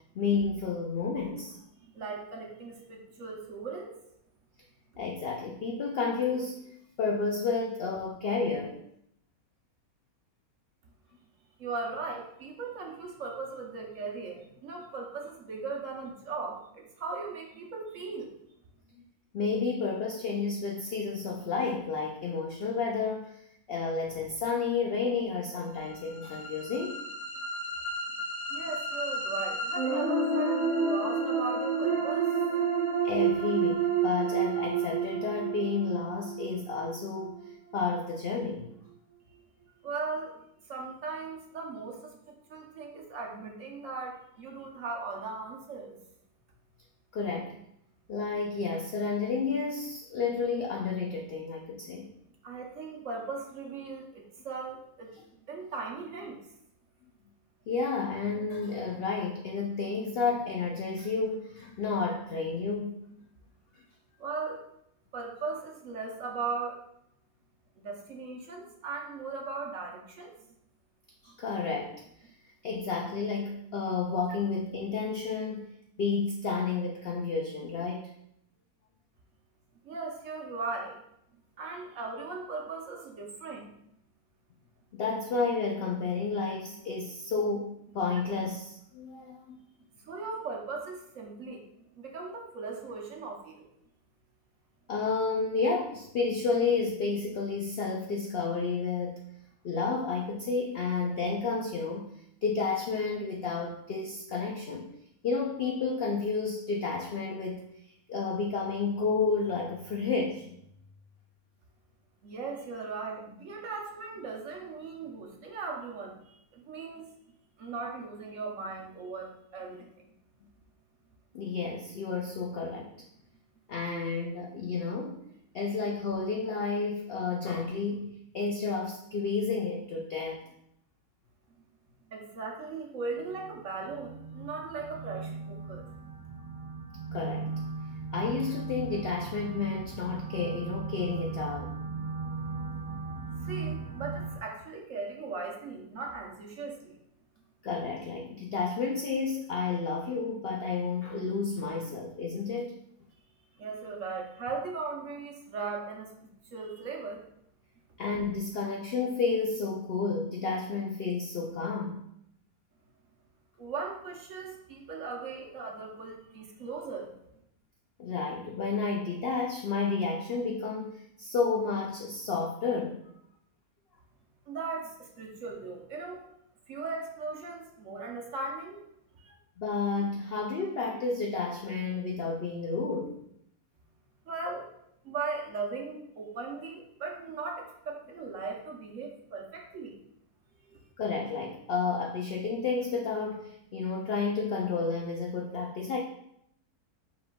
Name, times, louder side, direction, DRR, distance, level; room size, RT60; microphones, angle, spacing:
voice 1, 0.2-1.6 5.0-8.8 19.3-27.0 33.0-38.7 47.1-47.6 48.1-52.1 57.7-63.0 63.7-63.8 71.2-72.3 72.6-75.7 76.0-78.1 84.9-89.6 94.9-99.2 99.6-104.9 105.2-110.6 121.3-122.9 123.7-125.2 125.5-130.4 137.1-137.6 138.1-141.7 147.6-152.8 158.0-162.0 168.0-173.0 179.6-183.2 191.0-196.0, left 4 dB, 75° left, 1 dB, 0.5 m, -31 dB
voice 2, 1.8-4.0 11.6-18.4 28.5-32.4 39.8-46.0 52.4-55.1 55.4-56.4 64.2-64.6 65.1-66.8 67.8-70.3 79.8-81.0 81.6-83.7 90.0-93.7 112.2-117.1 117.6-119.9 132.1-135.9 143.4-146.9 153.6-157.2 163.6-167.1 174.5-176.2 176.7-178.9 179.2-179.3 184.3-184.7 185.0-190.0 190.7-190.8, right 4 dB, 65° right, 0 dB, 1.1 m, -38 dB
sound 1, 25.9-37.9, right 4 dB, 20° right, 1.4 m, -30 dB
sound 2, 133.2-144.4, right 4 dB, 85° right, 1.2 m, -38 dB
5.5 x 4.3 x 2.2 m, 0.75 s
omnidirectional pair, 1.6 m